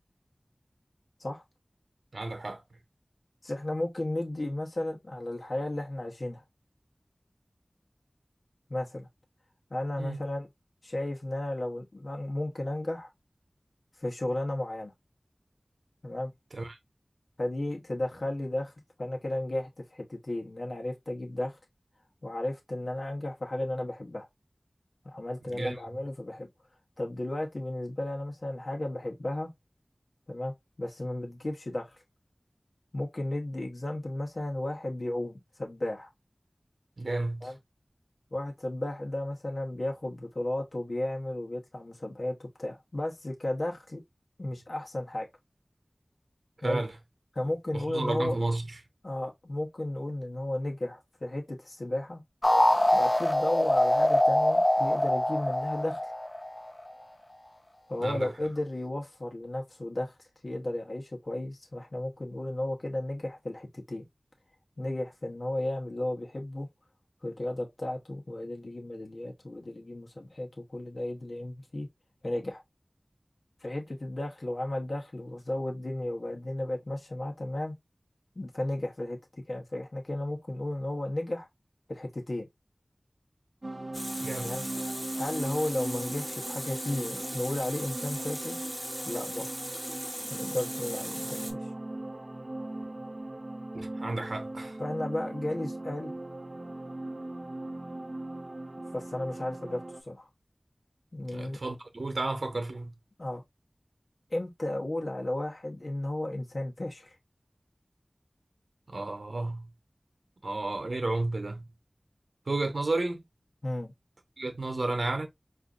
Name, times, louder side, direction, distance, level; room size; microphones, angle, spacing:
voice 1, 2.1-2.6 10.0-10.2 16.5-16.8 25.5-26.0 37.0-37.5 46.6-46.9 47.7-48.7 58.0-58.3 84.2-84.5 93.7-94.8 101.3-102.9 108.9-109.7 110.4-111.7 112.5-113.2 114.4-115.3, right 2 dB, 85° right, 0.8 m, -32 dB
voice 2, 3.4-6.4 8.7-9.1 9.7-10.5 10.8-13.1 14.0-14.9 16.0-16.3 17.4-18.7 19.0-21.6 22.2-24.3 25.0-26.5 27.0-29.5 30.3-30.5 30.8-32.0 32.9-36.1 37.4-37.6 38.3-44.0 44.4-45.3 46.6-46.8 47.3-48.4 49.0-52.2 52.9-56.0 57.9-60.1 60.4-64.0 64.8-66.7 67.2-71.9 72.2-72.6 73.6-77.7 78.4-79.2 79.5-81.5 81.9-82.5 84.4-84.6 85.2-88.6 89.1-89.5 90.3-91.7 94.8-96.1 98.9-100.3 101.1-101.6 103.2-103.4 104.3-107.2 113.6-113.9, left 1 dB, 65° left, 0.9 m, -34 dB
sound 1, 52.4-56.9, left 1 dB, 45° left, 0.6 m, -24 dB
sound 2, 83.6-100.0, right 1 dB, 45° right, 0.6 m, -39 dB
Water tap faucet, 83.9-91.5, equal, 5° right, 1.1 m, -39 dB
4.8 x 2.6 x 2.4 m
wide cardioid pair, 50°, 0 cm